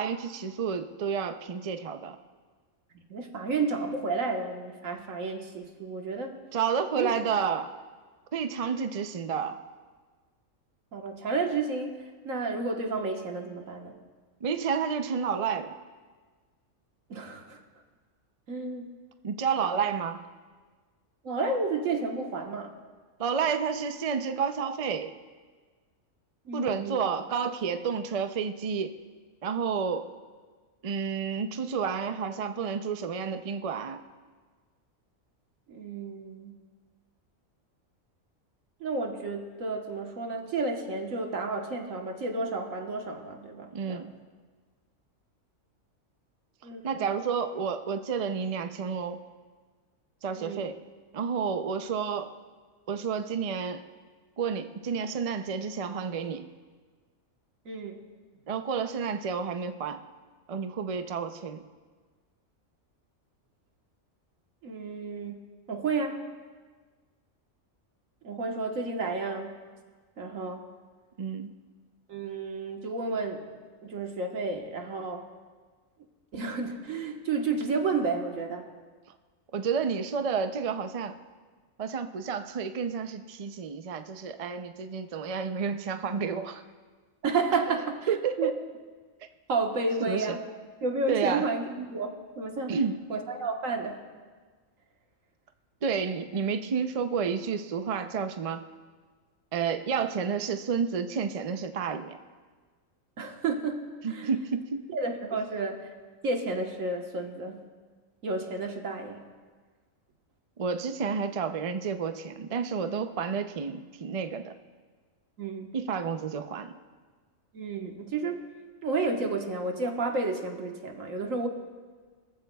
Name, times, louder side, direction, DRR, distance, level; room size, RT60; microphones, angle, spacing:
voice 1, 0.0-2.2 6.5-7.7 8.3-9.6 14.4-15.7 19.2-20.3 23.2-25.1 26.5-28.9 29.4-30.1 30.8-34.0 43.7-44.1 46.8-49.2 50.2-50.8 51.1-52.3 52.9-53.8 54.4-56.5 58.5-60.0 60.5-61.6 71.2-71.5 79.5-81.2 81.8-86.6 88.1-88.5 90.0-90.4 91.1-91.5 92.7-93.0 95.8-98.7 99.5-102.2 104.0-104.8 110.6-114.5 115.7-116.7, right 6 dB, 50° right, 8 dB, 0.4 m, -30 dB
voice 2, 2.9-6.4 6.9-7.1 10.9-13.9 17.1-17.6 18.5-18.9 21.2-22.7 26.5-27.1 35.7-36.6 38.8-44.1 46.6-47.2 50.4-50.7 57.7-58.0 64.6-66.3 68.2-69.6 70.2-70.7 72.1-73.5 73.8-75.3 76.3-78.7 87.2-88.1 88.4-88.5 89.5-90.4 90.8-92.8 93.1-94.0 103.2-104.3 104.9-105.9 106.2-107.7 108.2-109.2 115.4-115.7 117.5-118.4 118.8-121.5, right 3 dB, 80° right, 3 dB, 1.7 m, -31 dB
23.0 x 14.5 x 2.3 m, 1.5 s
omnidirectional pair, 1.4 m